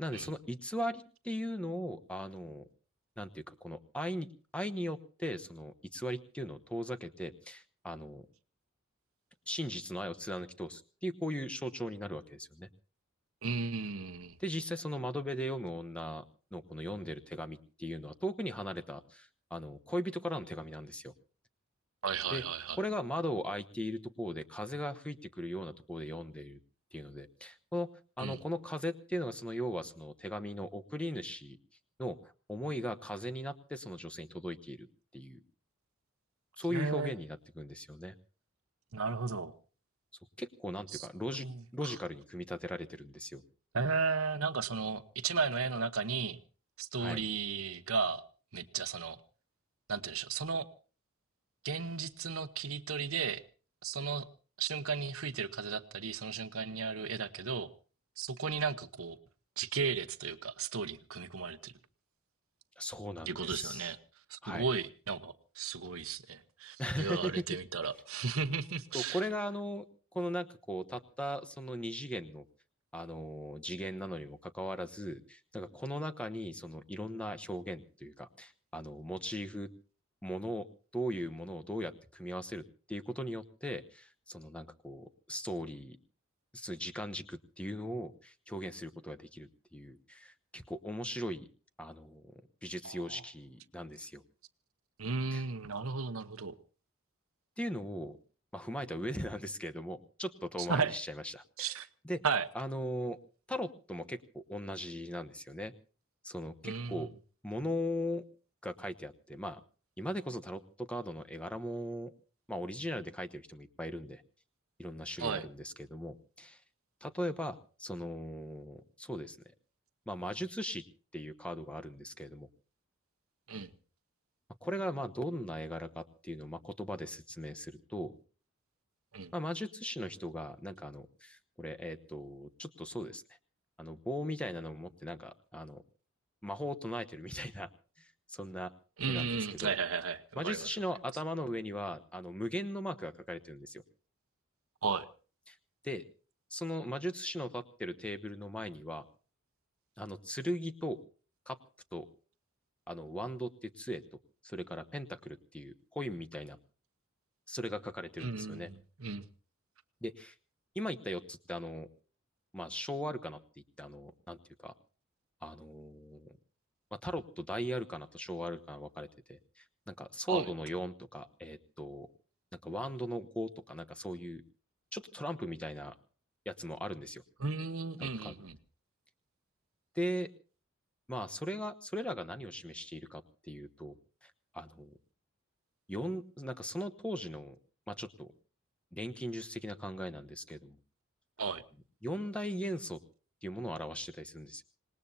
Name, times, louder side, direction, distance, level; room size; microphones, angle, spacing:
voice 1, 0.0-2.7 3.2-8.2 9.5-12.7 14.4-16.2 16.5-21.1 22.3-22.4 22.8-26.6 26.9-27.9 28.2-31.6 32.0-34.9 35.1-35.4 36.6-38.1 40.4-41.5 41.7-43.4 47.0-47.2 62.8-63.9 64.4-64.7 66.8-67.4 68.9-69.8 70.1-72.5 72.9-79.7 80.2-80.7 80.9-86.0 86.5-91.5 91.8-94.2 95.3-95.4 97.6-98.2 98.5-101.7 102.0-102.2 102.5-103.2 103.5-105.7 106.2-107.1 107.4-108.2 108.6-109.6 110.0-112.1 112.5-114.2 114.8-116.6 117.0-119.4 120.1-120.8 121.1-122.5 123.5-123.6 124.6-128.2 129.3-133.2 133.8-135.8 136.4-137.7 138.0-138.7 139.1-139.3 139.6-139.8 140.4-143.8 145.5-145.6 145.8-146.0 146.5-149.0 150.0-151.0 151.5-151.6 151.9-152.0 152.9-154.0 154.4-156.6 157.5-158.7 160.0-160.3 160.7-161.9 162.5-164.7 165.4-166.4 166.9-172.1 172.6-174.4 174.9-175.9 176.4-177.2 178.0-178.3 179.9-180.3 181.1-184.0 184.2-184.9 185.9-187.5 187.9-188.3 188.9-190.8 192.0-193.0 193.4-194.6, equal, 5° left, 1.0 m, -39 dB
voice 2, 13.4-14.4 22.0-22.8 28.2-28.4 36.7-37.1 38.9-39.5 40.9-41.1 41.3-41.9 43.7-46.4 46.8-48.2 48.5-49.2 49.9-50.7 51.6-53.4 53.8-54.3 54.6-57.7 58.2-59.2 59.6-61.7 63.3-64.0 64.3-69.2 92.8-93.2 95.0-96.5 100.6-101.0 101.6-101.9 102.2-102.5 106.6-107.1 115.2-115.5 123.5-123.7 129.1-129.3 139.0-140.7 144.8-145.1 158.2-159.3 170.3-170.5 177.4-178.6 191.4-191.6, right 5 dB, 80° right, 1.1 m, -35 dB
26.5 x 19.5 x 2.8 m
head